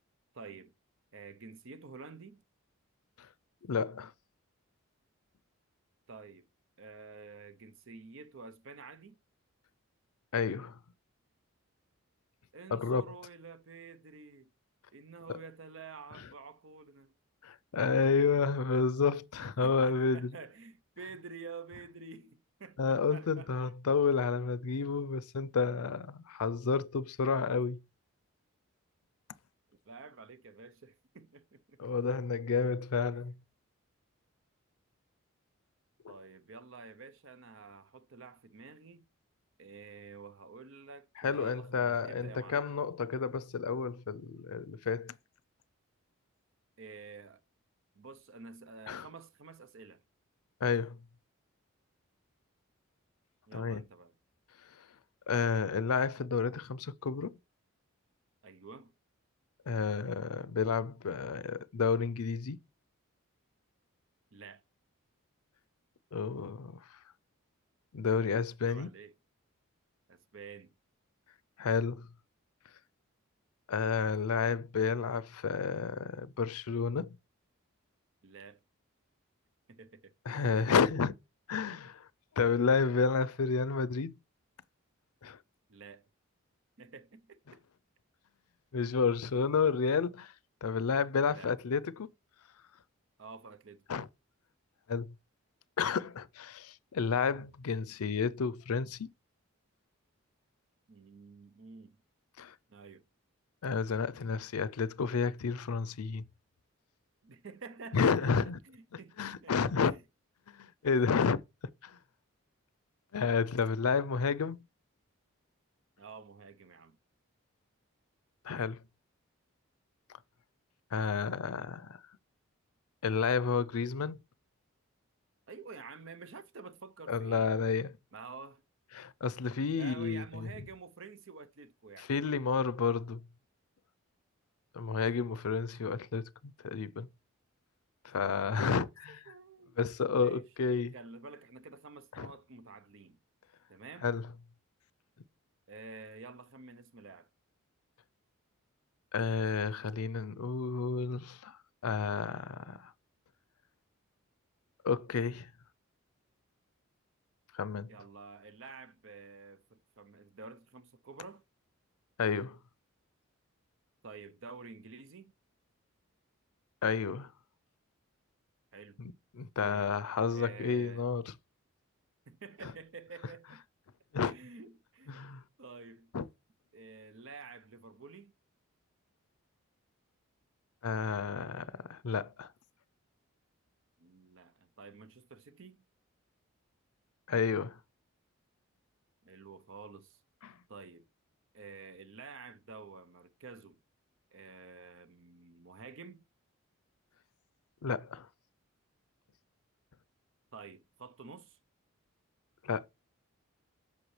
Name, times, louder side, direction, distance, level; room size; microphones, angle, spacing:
voice 1, 0.3-0.7 1.1-2.4 6.1-6.5 6.8-9.2 12.5-14.5 14.9-17.1 19.6-23.7 29.9-31.8 36.1-39.0 39.6-42.6 46.8-47.4 47.9-50.0 53.5-54.1 58.4-58.9 64.3-64.6 68.7-69.1 70.1-70.7 78.2-78.6 79.7-80.1 85.7-86.1 86.8-87.6 89.3-89.4 91.3-91.5 93.2-93.8 100.9-102.0 102.7-103.0 107.2-109.6 109.8-110.0 116.0-117.0 125.5-127.5 128.1-128.6 129.8-132.1 139.3-139.8 140.1-140.4 140.9-143.2 143.7-144.1 145.7-147.3 157.9-161.4 164.0-165.3 168.7-169.0 169.6-169.9 170.3-171.1 172.3-173.6 174.2-175.2 175.6-176.1 176.7-178.4 184.0-185.8 189.2-190.2 190.7-191.1 191.5-193.8 194.3-196.2 200.5-201.6, right 4 dB, 60° right, 0.7 m, -49 dB
voice 2, 3.6-4.1 10.3-10.8 12.7-13.0 17.4-20.3 22.8-27.8 31.8-33.3 36.0-36.1 41.2-45.1 48.9-49.1 50.6-51.0 53.5-53.8 55.3-57.3 59.7-62.6 66.1-66.8 67.9-68.9 71.6-72.1 73.7-77.1 80.3-81.1 81.5-82.1 82.4-84.1 85.2-85.4 88.7-90.3 90.6-92.1 93.9-94.1 94.9-95.1 95.8-99.1 102.4-102.5 103.6-106.2 107.9-108.6 109.2-109.9 110.5-111.4 111.8-112.0 113.1-114.6 118.4-118.8 120.9-122.0 123.0-124.2 127.1-127.9 129.0-130.5 132.0-133.2 134.7-137.1 138.0-139.2 139.8-140.9 142.2-142.3 144.0-144.2 149.1-152.9 154.8-155.5 157.5-157.9 162.2-162.6 166.8-167.3 169.0-171.2 174.1-174.3 175.1-175.4 176.1-176.2 180.8-182.5 187.3-187.8 190.4-190.5 197.8-198.3 202.6-202.9, left 5 dB, 85° left, 0.5 m, -31 dB
8.0 x 6.7 x 3.2 m
head